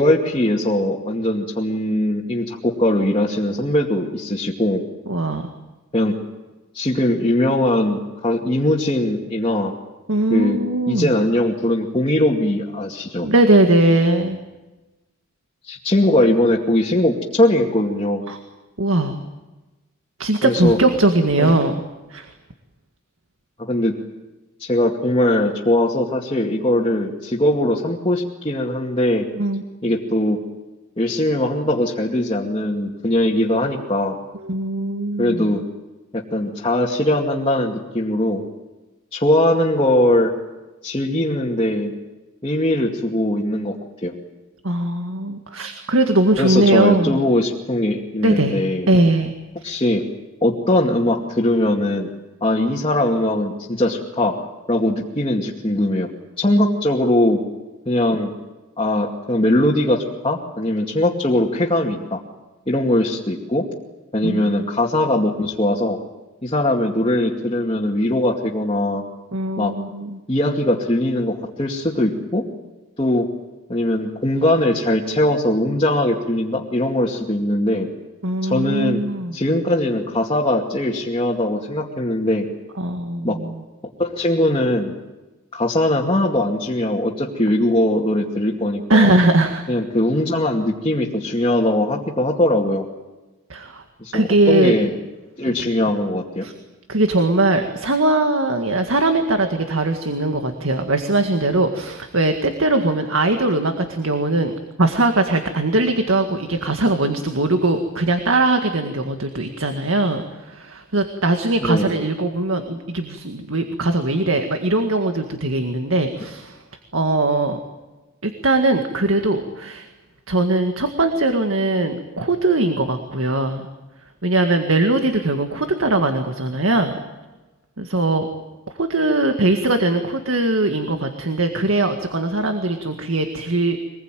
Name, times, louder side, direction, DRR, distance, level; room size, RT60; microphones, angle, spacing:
voice 1, 0.0-4.8 5.9-6.1 6.7-9.7 10.3-10.6 10.9-13.3 15.6-18.2 20.4-20.8 21.4-21.5 23.6-23.9 24.6-29.2 29.8-30.4 31.0-34.2 35.2-35.6 36.1-38.4 39.1-40.3 40.8-41.9 42.4-43.7 44.0-44.1 46.4-48.9 49.6-50.0 50.4-52.1 52.4-56.1 56.4-57.4 57.9-58.3 58.8-62.2 62.7-63.7 64.1-66.0 66.4-69.0 69.6-69.7 70.3-72.4 73.0-73.3 73.7-77.9 78.4-79.0 79.3-82.5 83.2-83.4 84.0-84.9 85.5-89.1 89.7-92.9 94.0-94.9 95.4-96.4 111.6-111.9, left 1 dB, 25° left, -3 dB, 2.4 m, -20 dB
voice 2, 5.1-5.5 10.1-11.1 13.2-14.4 18.3-18.4 18.8-19.2 20.2-21.7 22.1-22.3 29.4-29.6 34.4-35.5 44.6-47.2 48.2-49.3 64.2-64.5 69.3-70.2 78.2-79.3 82.8-83.6 88.9-89.6 93.5-93.8 94.1-94.7 95.5-95.7 96.4-96.5 96.9-116.6 116.9-117.6 118.2-119.9 120.3-123.7 124.2-126.9 127.8-128.3 128.8-133.8, right 2 dB, 70° right, 6 dB, 2.0 m, -20 dB
25.0 x 21.0 x 9.2 m, 1.1 s
head